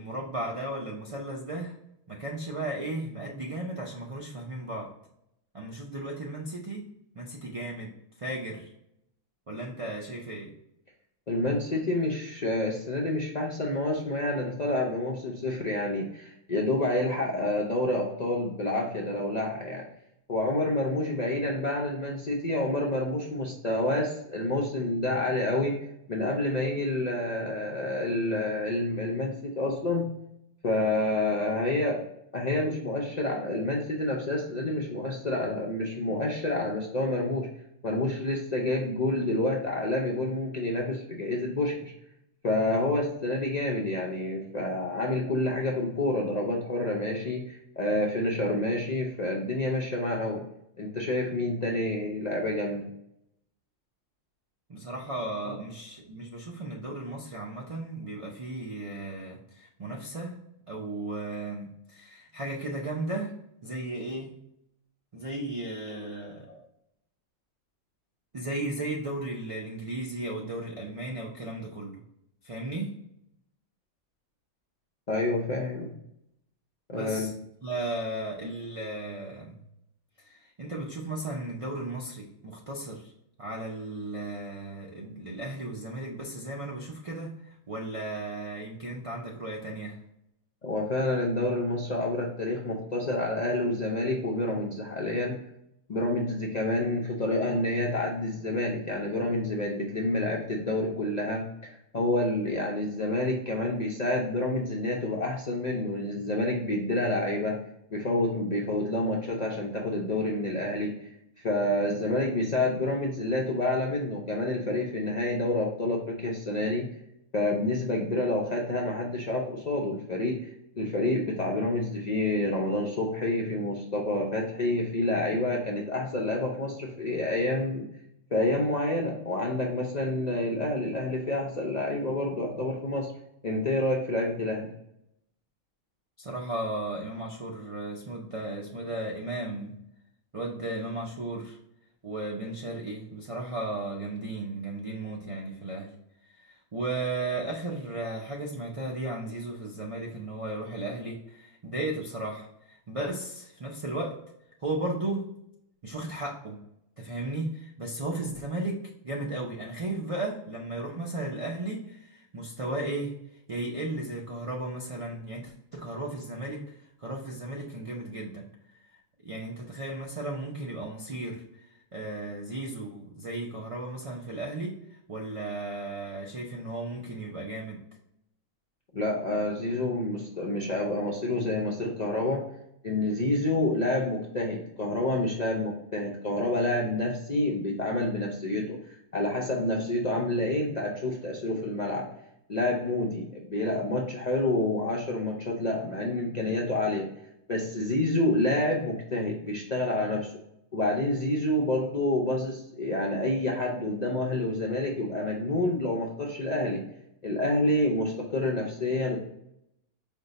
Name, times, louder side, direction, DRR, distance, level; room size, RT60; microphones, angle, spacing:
voice 1, 0.0-1.8 2.1-4.9 5.5-6.8 7.2-7.9 8.2-8.7 9.5-10.5 54.7-60.4 60.7-63.3 63.6-64.3 65.1-66.5 68.3-72.0 72.4-72.9 76.9-77.3 77.6-79.6 80.2-83.1 83.4-90.0 136.2-139.8 140.3-141.6 142.0-145.9 146.4-154.2 154.6-155.2 155.8-156.6 157.0-158.8 159.0-163.1 163.5-168.5 169.2-171.4 171.9-174.7 175.1-177.8, right 2 dB, 50° right, -2 dB, 0.4 m, -35 dB
voice 2, 11.3-19.9 20.3-25.7 26.1-30.1 30.6-32.0 32.3-37.5 37.8-41.9 42.4-50.4 50.8-52.9 55.5-55.6 65.9-66.6 75.1-75.9 76.9-77.3 90.6-95.4 95.9-107.6 107.9-111.1 111.4-116.9 117.3-127.9 128.3-133.1 133.4-134.7 178.9-182.4 182.8-192.1 192.5-197.1 197.5-200.3 200.7-206.8 207.2-209.2, left 1 dB, 50° left, -2 dB, 0.5 m, -28 dB
5.2 x 2.2 x 4.0 m, 0.78 s
omnidirectional pair, 1.5 m